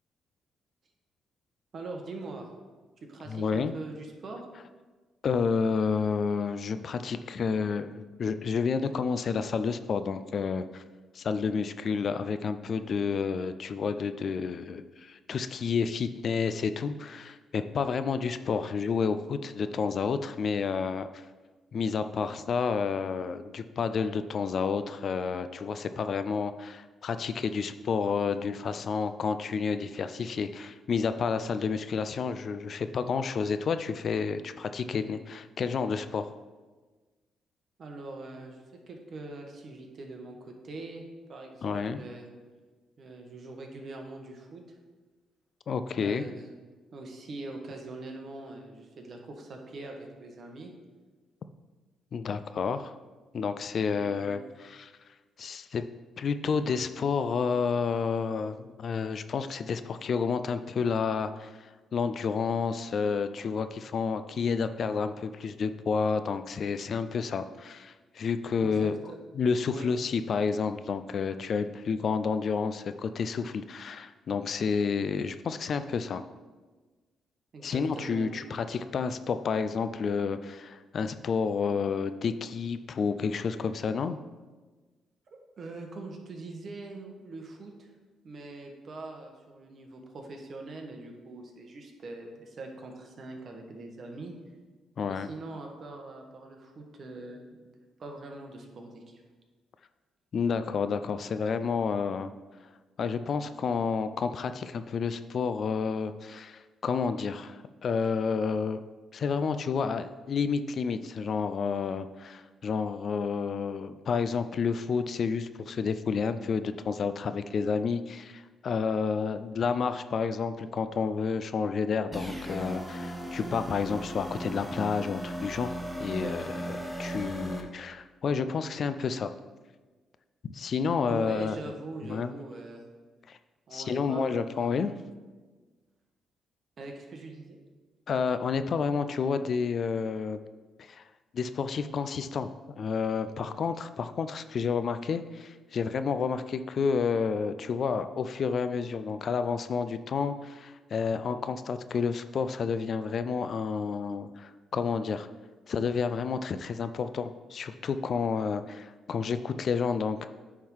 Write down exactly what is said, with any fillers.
Alors dis-moi, tu pratiques un peu Oui. du sport? Euh, je pratique, euh, je, je viens de commencer la salle de sport, donc euh, salle de muscule avec un peu de, tu vois, de, de tout ce qui est fitness et tout, mais pas vraiment du sport. Je jouais au foot de temps à autre, mais euh, mis à part ça, euh, du paddle de temps à autre, euh, tu vois, c'est pas vraiment pratiquer du sport euh, d'une façon continue et diversifiée. Mis à part la salle de musculation, je, je fais pas grand-chose. Et toi, tu fais, tu pratiques quel quel genre de sport? Alors, euh, je fais quelques activités de mon côté. Par exemple, Ouais. euh, euh, je joue régulièrement du foot. Ok. Euh, Aussi, occasionnellement, euh, je fais de la course à pied avec mes amis. D'accord. Donc c'est euh, Euh, c'est plutôt des sports. Euh, euh, je pense que c'est des sports qui augmentent un peu la l'endurance. Euh, tu vois, qui font, qui aident à perdre un peu plus de poids. Donc c'est c'est un peu ça. Vu que exact. le souffle Oui, aussi, par exemple. Donc euh, tu as une plus grande endurance côté souffle. Donc c'est, je pense que c'est un peu ça. Sinon, tu exactement. tu pratiques pas un sport, par exemple, euh, un sport euh, d'équipe ou quelque chose comme ça, non? Euh, comme je te disais, le foot, mais pas sur le niveau professionnel. Du coup, c'est juste euh, des cinq contre cinq avec des amis. Mais Ouais. sinon, à part, à part le foot, euh, pas vraiment de sport d'équipe. D'accord, d'accord. C'est vraiment. euh, ouais, je pense qu'on qu'on pratique un peu le sport. euh, comment dire? Euh, c'est vraiment, tu vois, limite, limite. Genre, euh, genre euh, par exemple, le foot, c'est juste pour se défouler un peu de temps à autre avec les amis. Euh, de la marche, par exemple, quand on veut changer d'air, donc euh, tu pars, par exemple, soit à côté de la plage ou un truc du genre, et euh, tu... Ouais, je pense que c'est un peu ça. Sinon, Ouais, euh, j'avoue, ouais. j'avoue. Euh, on n'est Sinon, pas moi, je prends vraiment. rien. Euh, qu'est-ce que tu disais? Euh, on n'est pas vraiment, tu vois, des, euh, des sportifs consistants. Euh, par contre, par contre, ce que j'ai remarqué, j'ai vraiment remarqué que, euh, tu vois, au fur et à mesure, donc à l'avancement du temps, euh, on constate que le sport, ça devient vraiment un, comment dire, ça devient vraiment très, très important. Surtout quand, euh, quand j'écoute les gens. Donc,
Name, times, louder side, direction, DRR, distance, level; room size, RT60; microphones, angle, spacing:
voice 1, 1.7-2.5 3.0-4.5 37.8-42.3 43.0-44.8 46.0-46.3 46.9-50.7 53.9-54.5 68.6-68.9 69.6-69.9 77.5-78.5 85.3-87.9 88.2-94.3 95.1-99.2 131.1-132.8 133.7-134.9 136.8-137.6, right 2 dB, 50° right, 2 dB, 1.2 m, -43 dB
voice 2, 3.3-3.7 5.2-10.8 11.1-21.2 21.7-36.3 41.6-42.0 45.7-46.2 52.1-52.9 53.3-54.9 55.4-55.9 56.2-68.9 69.3-76.2 77.6-84.2 95.0-95.3 100.3-102.3 103.0-108.8 109.1-129.3 130.4-131.6 132.0-132.3 133.3-133.4 133.7-134.9 138.1-140.4 140.8-141.0 141.3-142.5 142.8-155.3 155.7-160.3, left 5 dB, 55° left, 11 dB, 0.4 m, -30 dB
sound 1, 122.1-127.6, equal, 5° right, 1.0 m, -37 dB
9.2 x 3.7 x 4.7 m, 1.3 s
cardioid pair, 90°, 0 cm